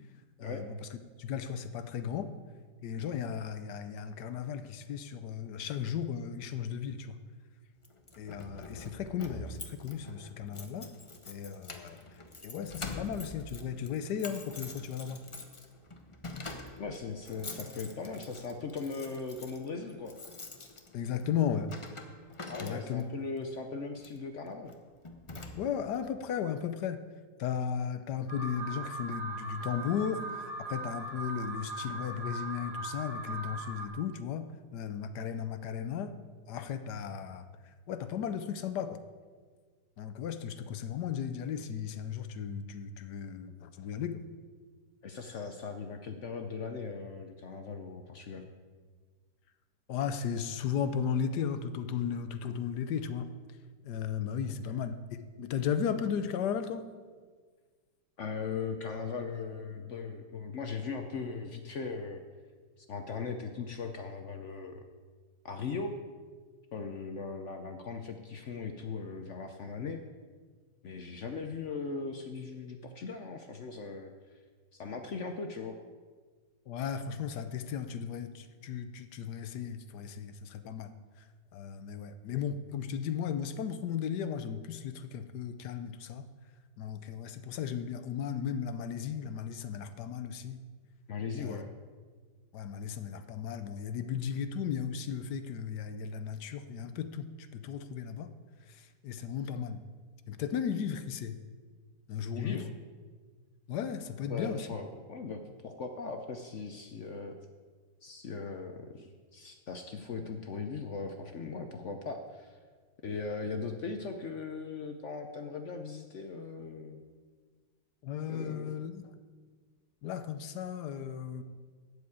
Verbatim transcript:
Euh, Ouais. bon, parce que le Portugal, tu vois, c'est pas très grand. Et genre, il y a, il y a- il y a un carnaval qui se fait sur. Euh, chaque jour, euh, ils changent de ville, tu vois. Et, euh, et c'est très connu d'ailleurs, c'est très connu ce, ce carnaval-là. Et, euh, et ouais, ça c'est pas mal aussi, hein. Tu devrais, tu devrais essayer hein, quand, tu quand tu vas là-bas. Ouais, c'est, c'est- ça peut être pas mal. Ça, c'est un peu comme, euh, comme au Brésil, quoi. Exactement, ouais. Ah ouais, c'est un Exactement. peu le, c'est un peu le même style de carnaval. Ouais, ouais, à peu près, ouais, à peu près. T'as, t'as un peu des, des gens qui font des- du, du tambour. Après, t'as un peu le, le style ouais, brésilien et tout ça, avec les danseuses et tout, tu vois. Euh, Macarena, Macarena. Après, t'as, ouais, t'as pas mal de trucs sympas, quoi. Donc, ouais, je te, je te conseille vraiment d'y d'y aller si, si un jour tu, tu, tu veux, tu veux y aller, quoi. Et ça, ça, ça arrive à quelle période de l'année, euh, le carnaval au Portugal? Ouais, c'est souvent pendant l'été, hein, tout autour de, tout autour de l'été, tu vois. Euh, bah oui, c'est pas mal. Et- mais t'as déjà vu un peu de, du carnaval, toi? Euh, carnaval, euh, bah, euh, moi j'ai vu un peu euh, vite fait euh, sur internet et tout, tu vois, carnaval euh, à Rio, tu vois, le- la, la- la grande fête qu'ils font et tout euh, vers la fin d'année. Mais j'ai jamais vu euh, celui du, du Portugal, hein. Franchement, ça, ça m'intrigue un peu, tu vois. Ouais, franchement, c'est à tester, hein. Tu devrais, tu, tu, tu- tu devrais essayer, tu devrais essayer, ça serait pas mal. Euh, mais ouais. Mais bon, comme je te dis, moi, moi c'est pas trop mon délire. Moi, j'aime plus les trucs un peu calmes et tout ça. Donc, euh, ouais, c'est pour ça que j'aime bien Oman ou même la Malaisie. La Malaisie, ça m'a l'air pas mal aussi. Malaisie, Euh, ouais. ouais, Malaisie, ça m'a l'air pas mal. Bon, il y a des buildings et tout, mais il y a aussi le fait qu'il y a, il y a de la nature. Il y a un peu de tout. Tu peux tout retrouver là-bas. Et c'est vraiment pas mal. Et peut-être même y vivre, qui sait, un jour Y ou l'autre. vivre. Ouais, ça peut être bien Ouais, aussi. ouais, ouais, bah, pourquoi pas. Après, si, si, euh, si, euh, si t'as ce qu'il faut et tout pour y vivre, euh, franchement, ouais, pourquoi pas. Et il y a d'autres pays, toi, que t'en- t'aimerais bien visiter euh, euh, Euh, là, comme ça. euh,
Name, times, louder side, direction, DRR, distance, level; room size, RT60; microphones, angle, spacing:
voice 1, 0.4-2.3 2.8-7.2 8.2-10.9 11.3-15.3 20.9-21.7 22.6-23.1 25.5-27.0 27.4-34.5 34.7-36.1 36.5-37.5 37.9-39.0 40.0-44.2 49.9-53.3 53.8-55.0 55.4-56.8 76.7-80.9 81.2-81.3 81.5-86.3 86.8-90.6 91.4-91.6 92.5-98.3 98.7-99.8 100.3-101.4 102.1-102.6 103.7-104.7 118.0-119.1 120.0-121.4, left 8 dB, 75° left, 10 dB, 1.3 m, -35 dB
Keys jangling, 7.8-23.2 24.0-24.2 24.7-24.8 25.0-26.0, left 2 dB, 40° left, 0.4 m, -46 dB
voice 2, 16.8-20.1 22.5-24.7 45.0-48.5 54.5-54.8 58.2-62.2 62.8-64.8 65.4-66.0 66.7-70.0 70.8-74.1 74.7-75.8 91.1-91.7 102.4-102.7 104.3-107.4 108.0-112.6 113.0-117.0 118.3-118.9, left 4 dB, 60° left, 5 dB, 0.8 m, -39 dB
Alarm, 28.3-33.9, right 2 dB, 45° right, 1.5 m, -40 dB
12.5 x 5.0 x 8.3 m, 1.5 s
omnidirectional pair, 1.8 m